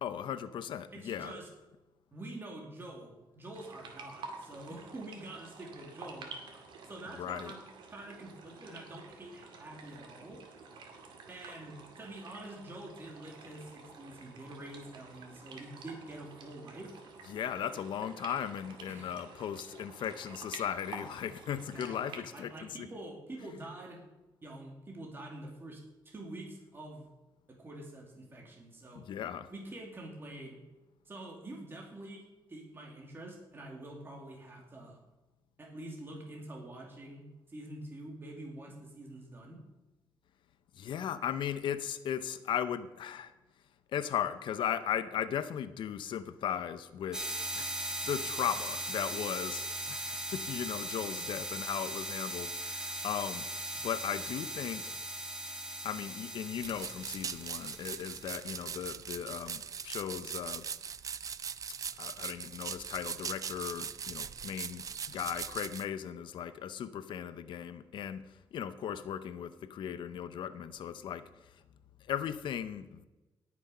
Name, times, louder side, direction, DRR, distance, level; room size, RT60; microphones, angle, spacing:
voice 1, 0.0-1.3 7.2-7.5 17.3-22.7 29.0-29.5 40.8-43.3 43.9-47.2 47.6-53.5 53.8-55.0 55.8-60.7 62.0-68.2 68.5-71.2 72.1-73.1, left 9 dB, 75° left, 13 dB, 0.7 m, -37 dB
voice 2, 0.9-1.5 2.1-6.3 6.8-7.6 7.9-10.4 11.3-16.9 18.9-19.1 21.5-24.0 24.4-27.1 27.5-29.1 29.5-30.6 31.1-35.0 35.6-39.6, right 1 dB, 25° right, -1 dB, 2.5 m, -46 dB
sound 1, 3.5-22.2, right 4 dB, 80° right, 2.2 m, -50 dB
sound 2, 47.1-58.4, right 1 dB, 10° right, 2.0 m, -39 dB
sound 3, 56.6-65.8, right 7 dB, 45° right, 0.4 m, -40 dB
17.5 x 6.3 x 5.6 m, 1.1 s
cardioid pair, 105°, 8 cm